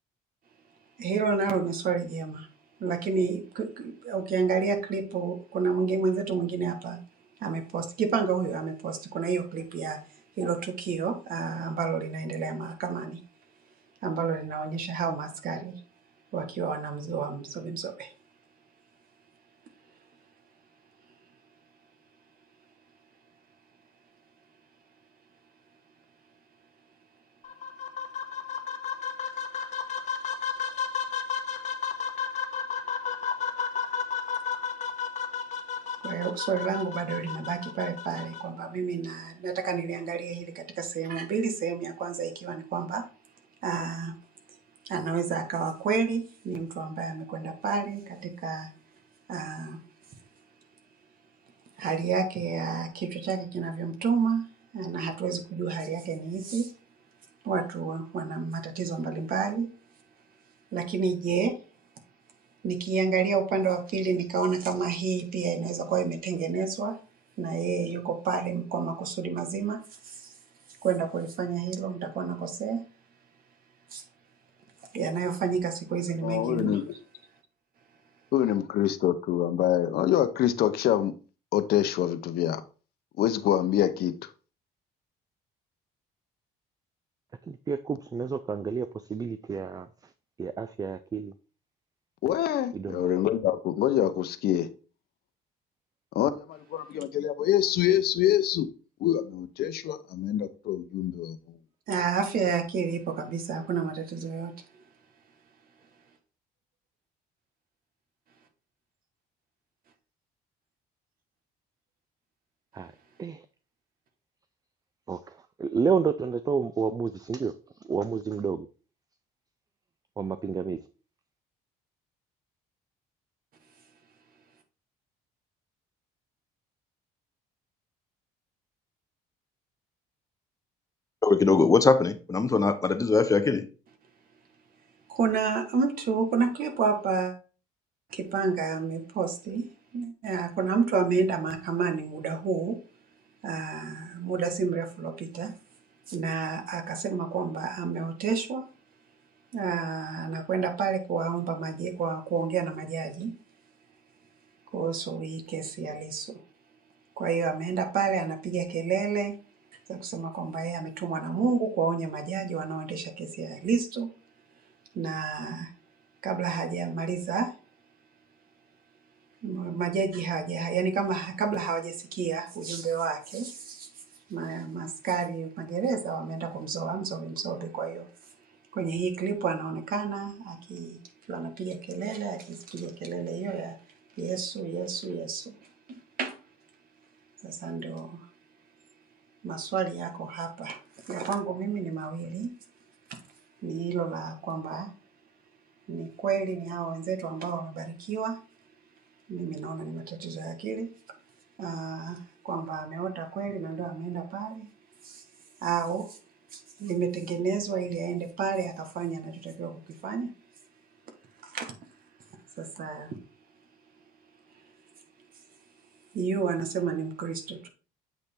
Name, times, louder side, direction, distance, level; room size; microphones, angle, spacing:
voice 1, 1.0-2.5 2.8-7.0 7.4-10.0 10.4-13.2 14.0-15.8 16.3-18.1 36.0-43.1 43.6-44.1 44.8-48.7 49.3-49.8 51.8-54.5 54.7-56.7 57.4-59.7 60.7-61.6 62.6-67.0 67.4-70.3 70.8-72.8 73.9-74.0 74.9-76.8 101.9-104.5 135.1-137.3 138.1-139.7 139.9-142.8 143.4-145.5 146.1-148.6 149.5-153.3 154.7-156.4 157.2-159.4 159.9-164.1 164.9-165.7 166.2-167.5 169.4-173.9 174.3-178.1 178.7-181.0 181.3-183.7 184.2-185.6 185.9-186.4 187.4-188.2 189.4-192.5 193.1-193.2 193.6-194.9 195.9-198.4 199.3-200.9 201.6-204.7 205.0-205.2 205.6-206.2 206.5-210.3 211.4-211.7 212.6-213.2 216.1-217.7, right 5 dB, 60° right, 1.5 m, -30 dB
sound 1, 27.4-38.4, left 7 dB, 45° left, 1.1 m, -33 dB
voice 2, 76.2-76.9 78.3-81.1 81.5-82.6 83.2-84.1 92.2-94.7 96.1-98.7 99.0-101.4, left 11 dB, 65° left, 0.7 m, -26 dB
voice 3, 87.5-89.9 90.4-91.3 92.7-93.1 112.7-112.9 113.2-113.4 115.1-115.2 115.6-117.5 117.9-118.7 120.2-120.8, right 6 dB, 20° right, 0.4 m, -29 dB
voice 4, 131.2-133.7, left 4 dB, 20° left, 0.7 m, -22 dB
8.0 x 3.3 x 4.3 m
cardioid pair, 110°, 17 cm